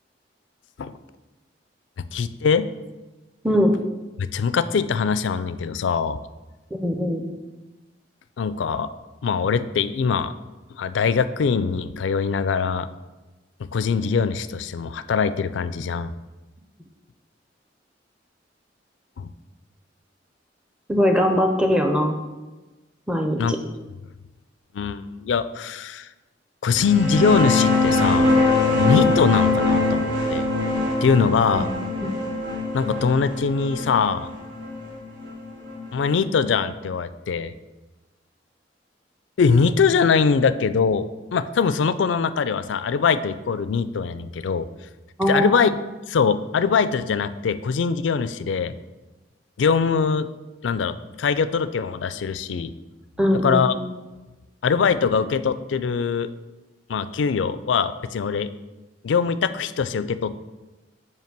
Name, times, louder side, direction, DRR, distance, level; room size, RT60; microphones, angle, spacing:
voice 1, 2.0-2.7 4.2-6.2 8.4-8.9 9.2-10.3 10.8-12.9 13.6-16.1 19.2-19.3 23.4-23.5 24.7-26.1 26.6-28.4 28.8-30.5 31.0-31.7 32.7-34.3 35.9-37.5 39.4-44.7 45.3-45.7 46.1-48.7 49.6-50.3 50.6-52.7 53.4-53.7 54.6-56.3 56.9-58.5 59.0-60.4, left 5 dB, 85° left, 13 dB, 0.4 m, -22 dB
voice 2, 3.4-3.7 6.8-7.2 20.9-22.1 23.1-23.6 31.5-31.7 45.2-45.6 53.2-53.7, equal, 5° right, 3 dB, 0.5 m, -20 dB
sound 1, 26.8-36.1, left 3 dB, 85° right, 1.4 m, -22 dB
5.8 x 4.7 x 5.9 m, 1.1 s
head